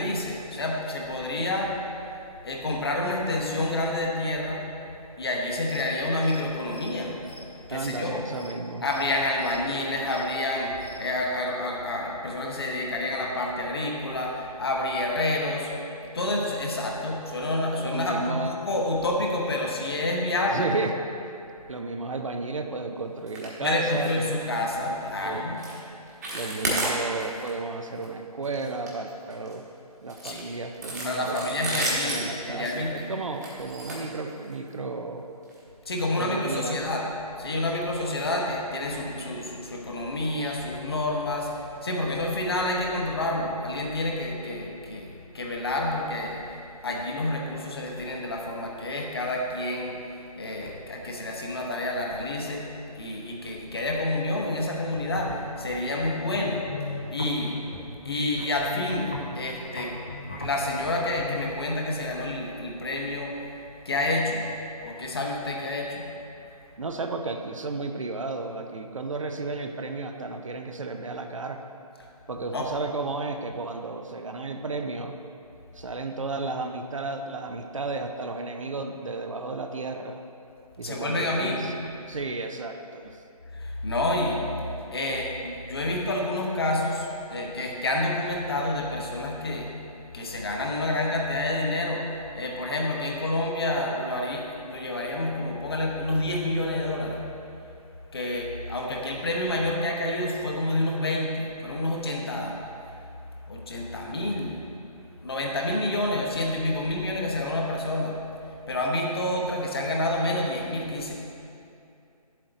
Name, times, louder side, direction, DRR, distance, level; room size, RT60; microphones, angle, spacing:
voice 1, 0.0-1.7 2.4-4.7 5.2-7.2 7.7-8.3 8.8-15.7 16.1-20.6 23.6-25.6 30.2-30.4 31.0-32.9 35.9-37.0 37.4-50.0 50.4-52.7 53.0-57.6 58.0-66.1 72.5-72.7 80.8-81.6 83.5-84.4 84.9-89.7 90.1-97.2 98.1-102.6 103.5-104.6 105.2-108.2 108.7-111.1, left 1 dB, 40° left, -1 dB, 1.0 m, -28 dB
sound 1, 5.6-5.8 6.1-11.0, left 1 dB, ahead, 1.2 m, -50 dB
voice 2, 7.7-8.9 17.8-18.6 20.5-21.0 21.2-21.4 21.7-24.4 25.2-25.4 26.3-29.6 30.0-35.2 36.2-36.8 38.2-38.4 66.8-71.6 72.3-75.1 75.7-80.2 80.8-81.7 82.1-83.2, right 3 dB, 55° right, 5 dB, 0.6 m, -33 dB
sound 2, 23.3-23.5 23.8-24.1 24.4-24.6 25.0-25.2 25.6-25.8 26.1-27.5 27.8-28.0 28.4-29.5 30.1-34.7 35.4-35.6 35.9-36.0 36.5-36.6, right 1 dB, 25° right, 1.3 m, -32 dB
sound 3, 54.9-61.5, left 2 dB, 20° left, 0.5 m, -38 dB
8.8 x 7.6 x 3.9 m, 2.6 s
figure-of-eight pair, 170°, 20 cm